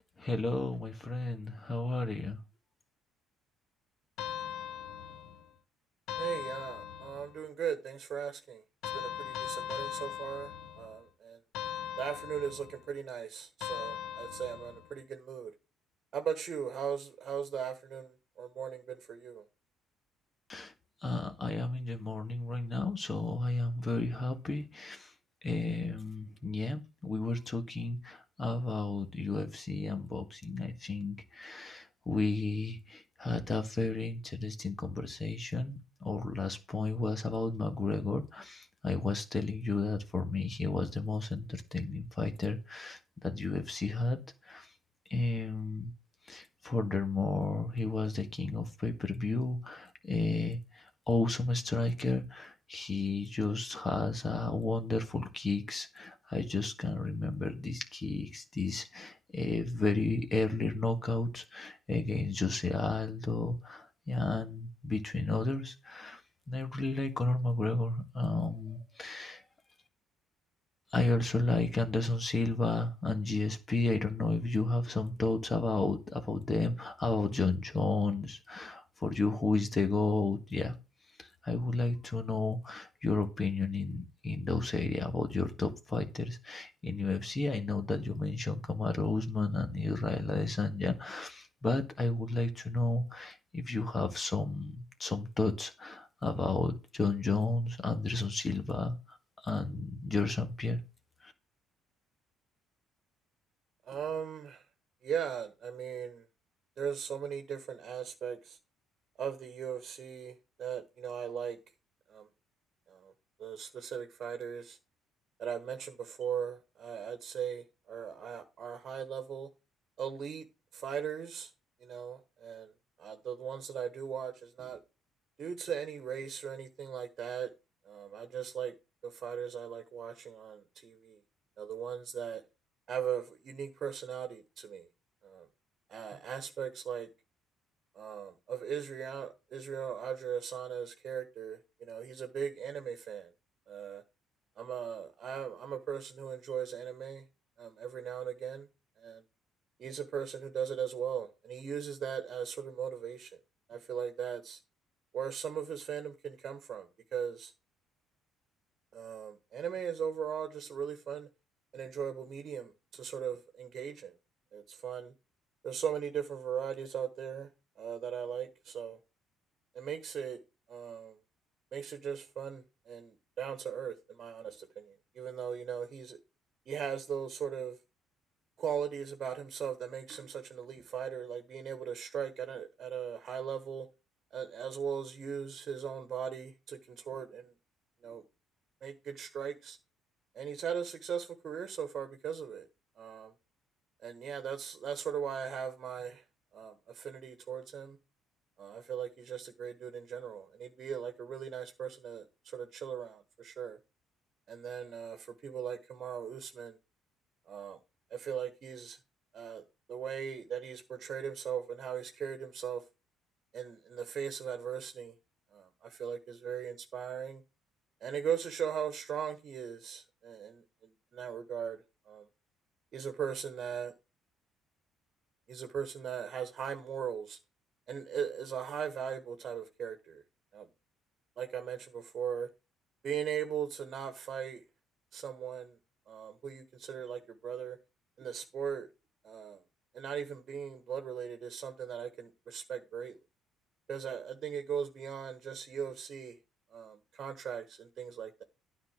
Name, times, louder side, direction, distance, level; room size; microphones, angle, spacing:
voice 1, 0.2-2.4 20.5-20.7 21.0-25.1 25.4-44.7 45.1-45.9 46.3-66.2 66.5-69.4 70.9-80.8 81.2-99.2 99.4-100.8 101.2-101.3, left 3 dB, 30° left, 1.6 m, -32 dB
sound 1, 4.2-5.5 6.1-7.4 8.8-11.0 11.5-12.8 13.6-14.9, left 10 dB, 75° left, 1.0 m, -40 dB
voice 2, 6.2-8.6 8.9-11.4 12.0-15.5 16.1-19.4 103.9-104.6 105.0-106.3 106.8-108.6 109.2-111.6 112.1-112.3 112.9-113.1 113.4-114.8 115.4-119.5 120.0-120.5 120.7-121.5 121.8-122.7 123.0-124.8 125.4-127.5 127.8-128.7 129.0-131.2 131.6-132.4 132.9-134.9 135.2-135.5 135.9-137.1 137.9-143.3 143.7-144.0 144.6-147.2 147.6-148.7 149.0-149.2 149.8-153.4 153.7-154.6 155.1-157.5 158.9-161.3 161.7-164.1 164.5-165.1 165.6-167.5 167.8-169.0 169.7-170.4 170.7-171.2 171.7-176.2 176.7-177.8 178.6-183.9 184.3-187.5 188.0-188.2 188.8-189.8 190.3-192.7 193.0-193.3 194.0-196.2 196.5-198.0 198.6-203.8 204.5-206.8 207.5-207.8 208.1-209.0 209.3-209.6 209.9-212.8 213.5-215.1 215.5-217.4 218.0-222.3 222.9-223.9 225.5-227.4 227.9-230.2 230.5-230.7 231.4-232.5 233.0-234.6 235.1-235.8 236.1-237.8 238.2-238.9 239.2-239.6 239.9-243.2 243.9-246.4 246.7-248.4, right 8 dB, 50° right, 1.3 m, -38 dB
9.5 x 4.1 x 7.4 m
supercardioid pair, 85°, 0 cm